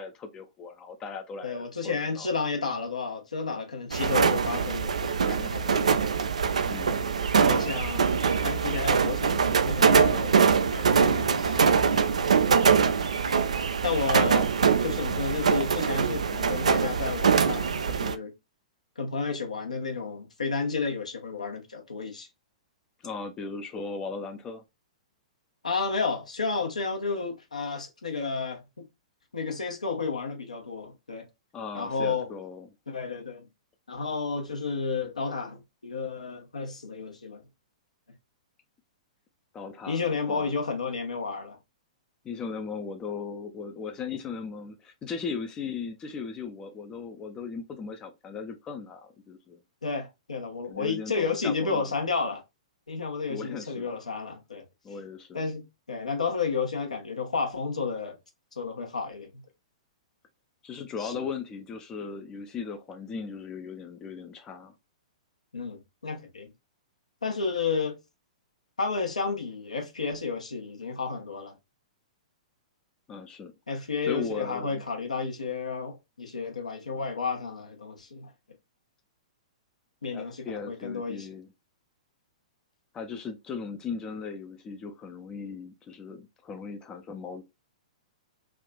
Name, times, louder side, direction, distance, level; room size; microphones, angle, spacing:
voice 1, 0.0-2.3 6.7-7.2 23.0-24.6 31.5-32.7 39.5-40.5 42.2-49.6 50.6-51.9 53.3-53.9 54.8-55.4 60.6-64.7 73.1-74.8 80.1-81.5 82.9-87.4, left 5 dB, 20° left, 0.5 m, -38 dB
voice 2, 1.4-5.9 7.3-11.6 13.8-14.5 14.8-18.3 19.0-22.3 25.6-28.6 29.3-31.2 31.7-32.3 32.9-33.5 33.9-37.4 39.9-41.6 49.8-52.4 52.9-54.6 55.3-58.2 58.6-59.4 61.0-61.2 65.5-66.5 67.2-68.0 68.8-71.5 73.7-78.3 80.0-81.3, left 4 dB, 75° left, 1.0 m, -32 dB
sound 1, 3.9-18.2, right 6 dB, 70° right, 0.3 m, -23 dB
3.5 x 2.4 x 2.2 m
figure-of-eight pair, 110°, 4 cm